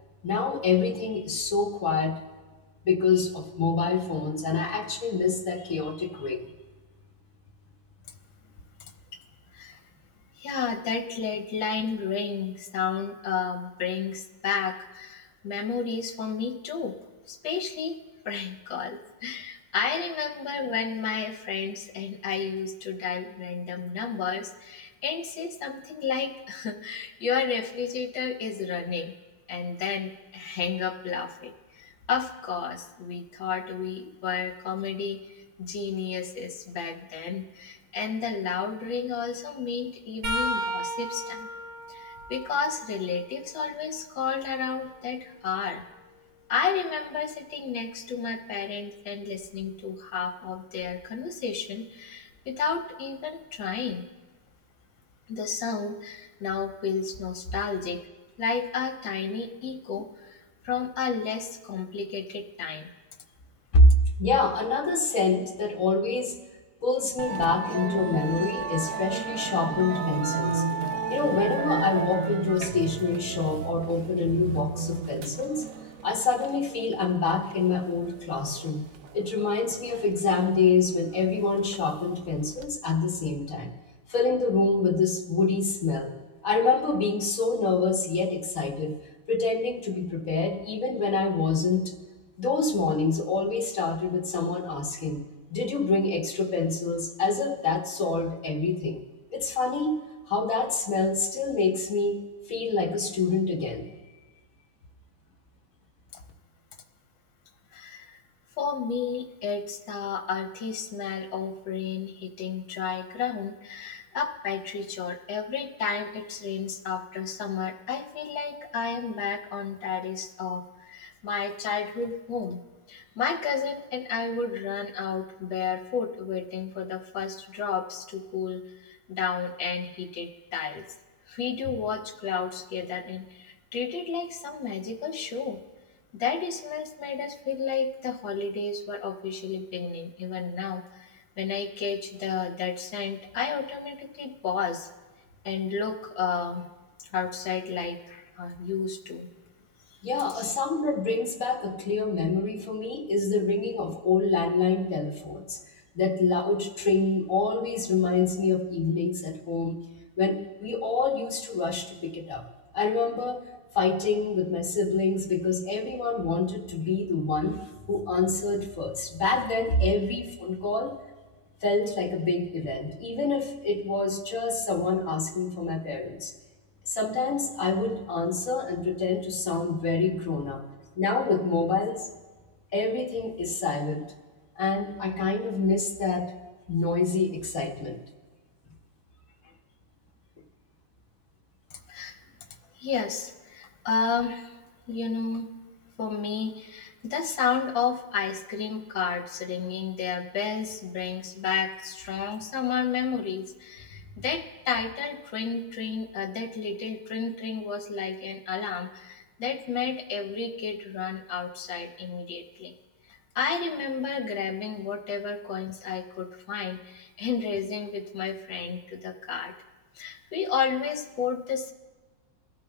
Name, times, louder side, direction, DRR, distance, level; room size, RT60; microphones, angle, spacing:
voice 1, 0.2-2.2 2.8-6.4 63.7-63.9 64.2-66.3 66.8-70.6 71.1-75.6 76.0-78.9 79.1-83.7 84.1-86.1 86.4-88.9 89.3-91.9 92.4-95.2 95.5-99.0 99.3-100.0 100.3-102.2 102.5-103.9 150.0-155.6 155.9-159.8 160.2-162.4 162.7-163.4 163.7-171.0 171.6-176.3 176.9-180.6 180.9-182.0 182.7-184.1 184.6-186.3 186.7-188.0, left 4 dB, 45° left, 1 dB, 1.6 m, -26 dB
voice 2, 10.4-17.0 17.3-18.0 18.2-29.1 29.5-41.5 41.9-45.8 46.5-54.0 55.3-58.0 58.4-62.9 107.7-108.2 108.6-122.6 122.9-130.8 131.3-135.6 136.1-144.9 145.4-146.7 147.0-149.3 150.3-150.5 191.9-192.2 192.8-194.6 194.9-195.5 196.0-212.7 213.1-219.5 220.0-221.7, left 6 dB, 75° left, 6 dB, 1.6 m, -31 dB
sound 1, 40.2-44.0 44.5-46.5 49.4-49.6 50.8-51.0 52.3-52.4, equal, 70° right, 6.2 m, -36 dB
Musical instrument, 67.2-82.7, right 5 dB, 90° right, 0.7 m, -33 dB
23.0 x 13.0 x 2.3 m, 1.3 s
omnidirectional pair, 2.1 m